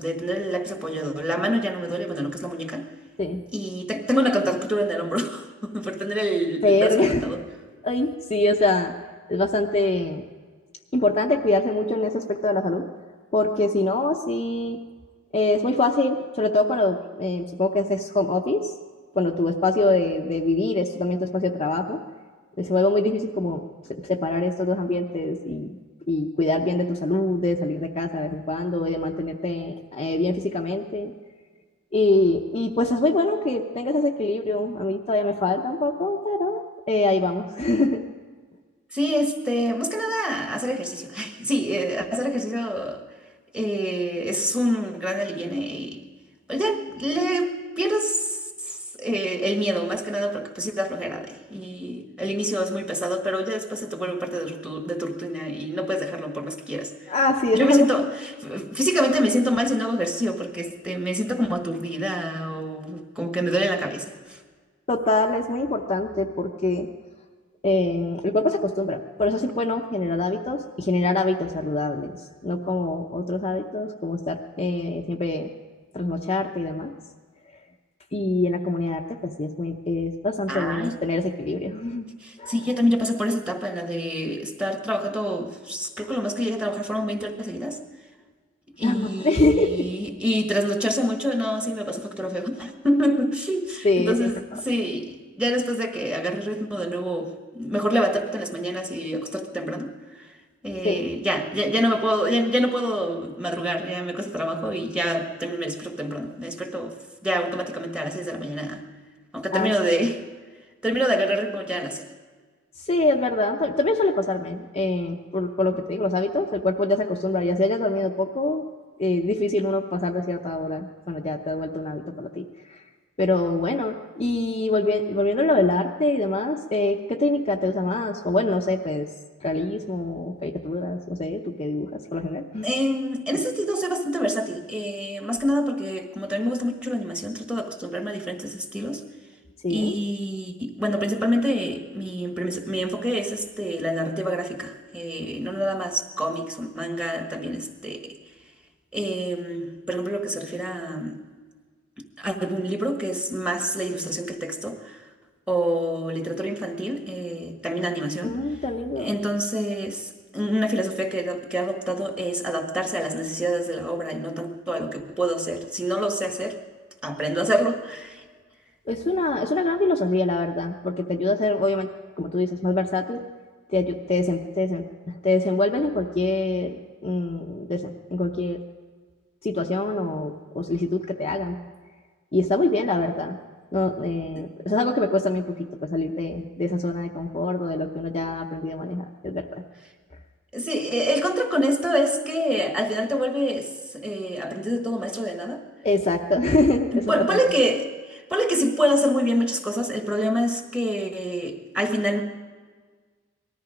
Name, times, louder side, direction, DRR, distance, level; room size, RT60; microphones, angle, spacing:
voice 1, 0.0-2.9 3.5-7.4 38.9-43.0 43.5-46.0 46.5-48.4 48.6-57.1 57.5-64.4 80.5-81.0 82.2-87.8 88.8-100.3 100.6-107.0 107.2-108.8 109.3-110.2 110.8-112.0 132.6-139.0 139.7-148.1 148.9-151.2 152.2-155.0 155.5-158.4 159.0-166.6 167.0-168.2 184.3-184.4 190.5-195.6 196.9-202.2, equal, 5° right, 4 dB, 1.4 m, -26 dB
voice 2, 6.6-7.3 7.8-8.9 9.3-10.3 10.9-12.9 13.3-14.8 15.3-18.7 19.1-22.0 22.6-23.6 24.0-25.8 26.1-31.1 31.9-38.0 57.1-57.8 64.9-66.9 67.6-72.2 72.4-75.5 75.9-76.9 78.1-82.1 82.4-82.6 88.8-89.9 93.8-94.3 100.8-101.0 109.5-109.7 112.9-118.6 119.0-122.4 122.7-122.8 123.2-129.1 129.4-132.7 139.6-140.0 158.2-159.1 168.9-171.9 172.2-173.2 173.7-178.6 179.4-181.5 182.3-183.4 183.7-189.4 195.8-196.9 197.2-197.4, left 2 dB, 30° left, 2 dB, 0.7 m, -24 dB
19.0 x 13.5 x 5.0 m, 1.5 s
head